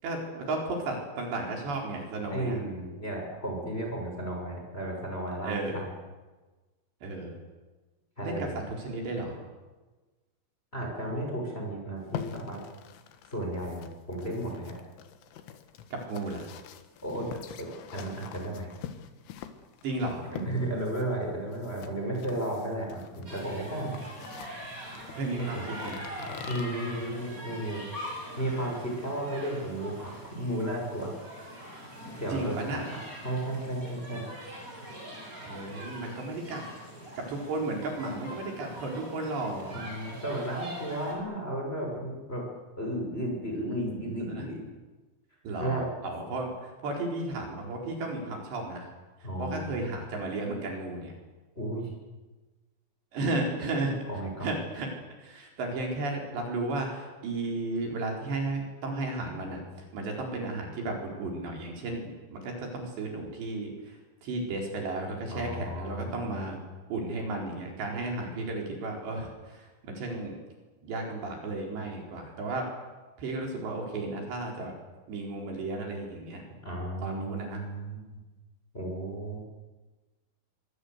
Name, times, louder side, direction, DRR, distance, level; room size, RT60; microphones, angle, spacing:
voice 1, 0.0-2.6 5.4-5.8 7.0-7.4 8.2-9.4 15.9-16.5 19.8-20.3 25.1-26.0 32.3-32.9 35.4-36.6 37.2-39.7 44.4-44.5 45.4-48.8 49.4-51.1 53.1-54.0 54.4-54.9 55.2-59.6 59.9-66.6 66.9-70.3 70.8-72.7 73.2-74.7 75.1-76.4 77.0-77.6, right 2 dB, 65° right, 1 dB, 6.5 m, -34 dB
voice 2, 2.3-5.9 8.2-8.6 10.7-12.6 13.3-14.8 17.0-17.3 17.6-18.7 20.3-24.0 25.4-25.7 26.5-27.9 28.4-31.1 32.2-32.6 32.9-34.2 39.7-42.4 42.8-44.6 45.6-45.9 49.2-49.9 51.5-51.9 54.1-54.5 65.3-66.3 76.6-78.1 78.7-79.4, right 1 dB, 10° left, 0 dB, 6.4 m, -34 dB
sound 1, 12.0-26.7, left 9 dB, 85° left, 4.0 m, -45 dB
sound 2, 23.3-41.1, equal, 15° right, 7.2 m, -43 dB
26.5 x 23.5 x 8.2 m, 1.2 s
omnidirectional pair, 5.4 m